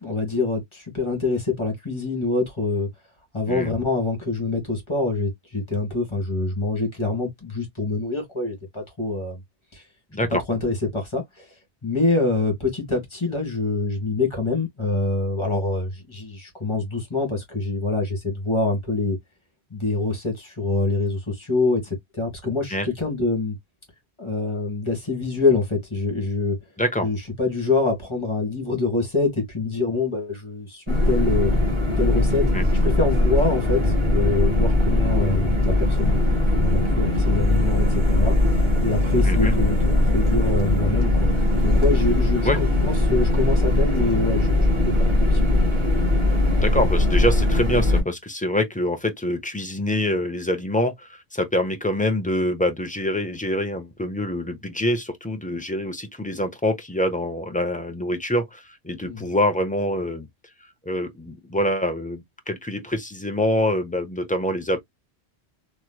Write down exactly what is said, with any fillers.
on va dire, heu, super intéressé par la cuisine ou autre, heu, avant Mmh. vraiment, avant que je me mette au sport, j'ai j'étais un peu enfin, je je mangeais clairement p juste pour me nourrir, quoi. J'étais pas trop, heu, j'étais pas D'accord. trop intéressé par ça. Mais heu, petit à petit, là, je je m'y mets quand même. Heu, alors, heu, j j'y je commence doucement parce que j'ai voilà, j'essaie de voir un peu les des recettes sur, heu, les réseaux sociaux et cetera. Parce que moi, je suis Mmh. quelqu'un de, mmh, heu, d'assez visuel, en fait. Je je D'accord. je suis pas du genre à prendre un livre de recettes et puis me dire: «Bon, bah, je suis telle, heu, telle recette». Mmh. Je préfère voir, en fait, heu, voir comment, heu, la personne, enfin, a pu mixer les aliments et cetera et après Mmh essayer de mh. de reproduire, heu, moi-même, quoi. Donc ouais, je je je Ouais. commence, heu, je commence à peine, mais ouais, je je m'y mets quand même un petit peu. D'accord, bah, c déjà, c'est très bien ça, parce que c'est vrai qu'en fait, heu, cuisiner, heu, les aliments, ça permet quand même de, bah, de gérer gérer un peu mieux le le budget, surtout de gérer aussi tous les intrants qu'il y a dans la nourriture et de Mmh. pouvoir vraiment, heu heu, voilà, heu, calculer précisément, heu, bah, notamment les ap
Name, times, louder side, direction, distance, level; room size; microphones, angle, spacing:
voice 1, 0.0-2.9 3.3-9.4 9.7-9.8 10.3-11.5 11.8-19.2 19.7-23.6 24.2-26.6 27.0-31.5 32.0-32.5 32.8-36.1 36.6-38.3 38.8-41.3 41.6-45.6 59.0-59.2, left 3 dB, 25° left, 1.6 m, -25 dB
sound 1, 30.9-48.0, left 1 dB, 25° right, 1.5 m, -20 dB
voice 2, 46.6-60.3 60.9-64.8, left 1 dB, 10° left, 0.5 m, -25 dB
3.1 x 3.0 x 2.2 m
omnidirectional pair, 1.1 m